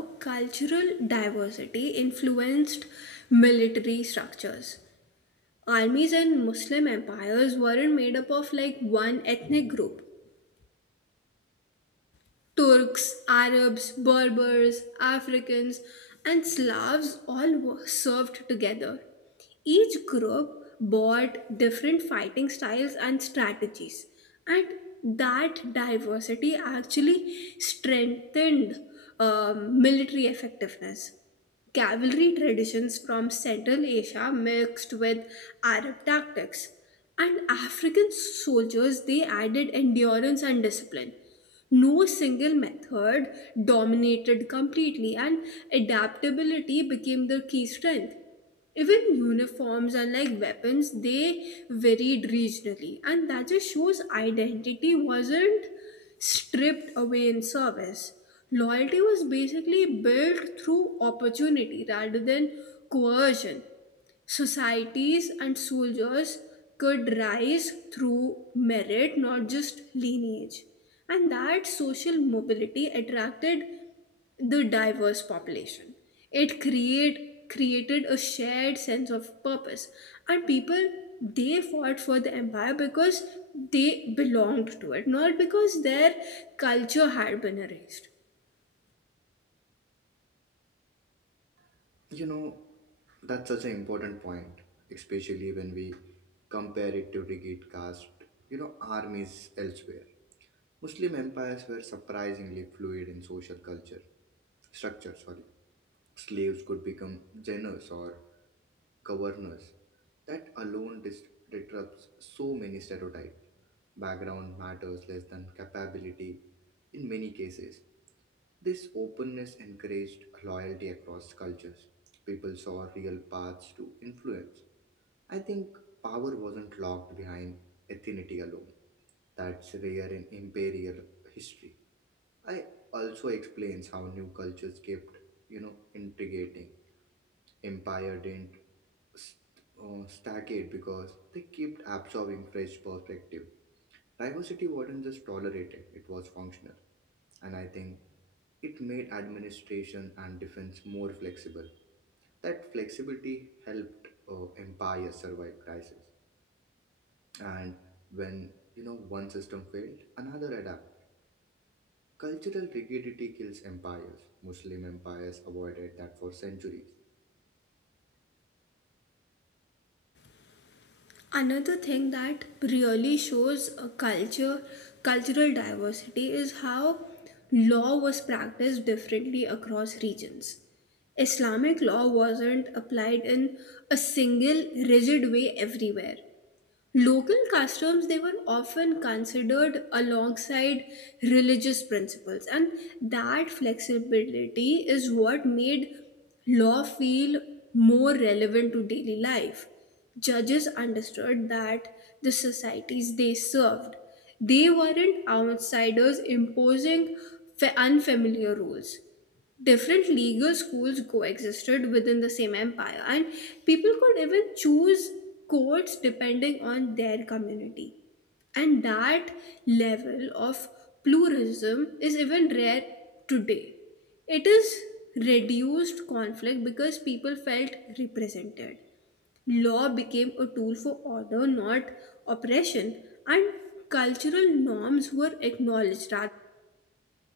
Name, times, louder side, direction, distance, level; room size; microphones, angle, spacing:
voice 1, 0.0-4.8 5.7-9.9 12.6-15.8 16.2-19.0 19.7-20.5 20.8-24.0 24.5-24.7 25.0-28.8 29.2-31.1 31.7-36.7 37.2-41.1 41.7-48.1 48.8-55.7 56.2-58.1 58.5-62.6 62.9-63.6 64.3-66.4 66.8-70.6 71.1-73.7 74.4-75.9 76.3-77.2 77.5-83.2 83.5-88.0 171.3-177.0 177.5-180.5 181.2-183.6 183.9-186.2 186.9-192.7 193.0-195.9 196.5-197.4 197.7-199.6 200.2-201.8 202.2-203.9 204.4-207.2 207.6-209.0 209.6-215.1 215.5-217.9 218.5-219.3 219.7-220.7 221.0-222.9 223.3-223.7 224.3-224.8 225.2-228.8 229.5-231.9 232.3-233.0 233.3-233.6 233.9-236.3, left 2 dB, 75° left, 0.8 m, -26 dB
voice 2, 92.1-92.6 93.1-94.6 94.9-96.0 96.5-98.1 98.5-100.1 100.8-104.0 104.7-105.5 106.2-108.2 109.0-109.7 110.3-113.3 114.0-116.4 116.9-117.8 118.6-121.8 122.3-124.5 125.3-125.7 126.0-127.6 127.9-128.7 129.4-131.7 132.4-135.1 135.5-136.7 137.6-138.5 139.1-139.3 139.7-143.5 143.9-146.8 147.4-148.0 148.6-151.7 152.4-156.0 157.3-157.8 158.1-160.8 162.2-166.9, right 3 dB, 70° right, 0.8 m, -38 dB
25.5 x 20.5 x 7.3 m
head